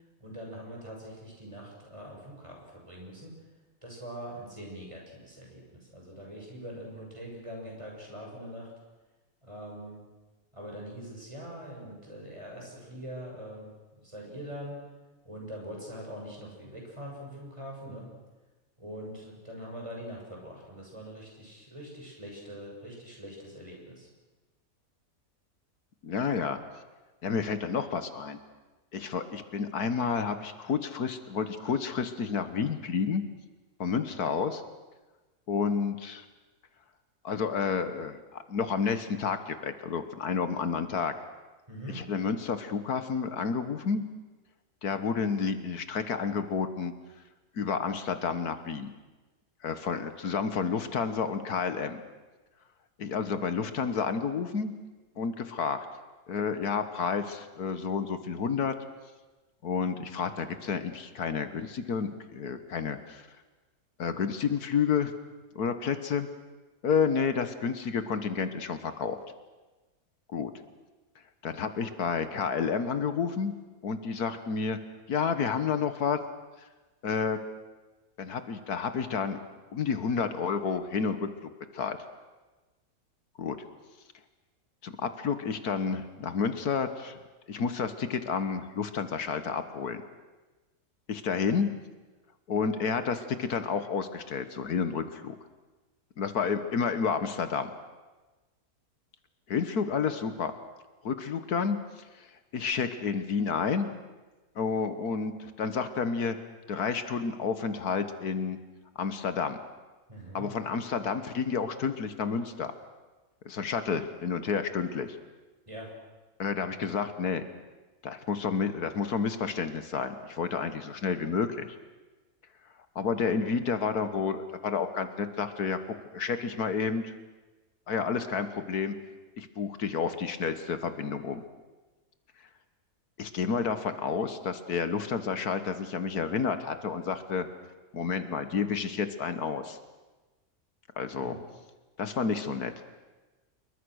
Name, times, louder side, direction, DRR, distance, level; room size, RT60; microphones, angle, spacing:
voice 1, 0.2-3.3 3.8-8.7 9.4-10.0 10.5-13.7 14.0-14.8 15.2-18.1 18.8-24.1 41.7-42.1 110.1-110.5 115.7-115.9 141.2-141.5, equal, 20° right, -1 dB, 6.9 m, -43 dB
voice 2, 26.0-26.6 27.2-28.4 28.9-33.2 33.8-34.6 35.5-36.3 37.2-41.1 41.9-44.1 44.8-46.9 47.6-48.9 49.6-52.0 53.0-54.7 55.2-55.9 56.3-58.7 59.6-63.3 64.0-65.1 65.6-66.3 66.8-69.2 70.3-70.5 71.4-73.5 73.8-74.8 75.1-76.2 77.0-77.4 78.2-79.4 79.7-82.0 83.4-83.6 84.8-87.2 87.5-90.0 91.1-91.7 92.5-95.4 96.2-97.7 99.5-100.5 101.0-103.9 104.6-106.4 106.7-108.6 109.0-109.6 110.3-112.7 113.5-115.2 116.4-117.4 118.0-121.8 123.0-127.1 127.9-129.0 129.4-131.4 133.2-137.5 137.9-139.8 141.0-141.4 142.0-142.7, left 6 dB, 80° left, 10 dB, 1.8 m, -30 dB
27.0 x 23.0 x 6.5 m, 1.2 s
omnidirectional pair, 1.6 m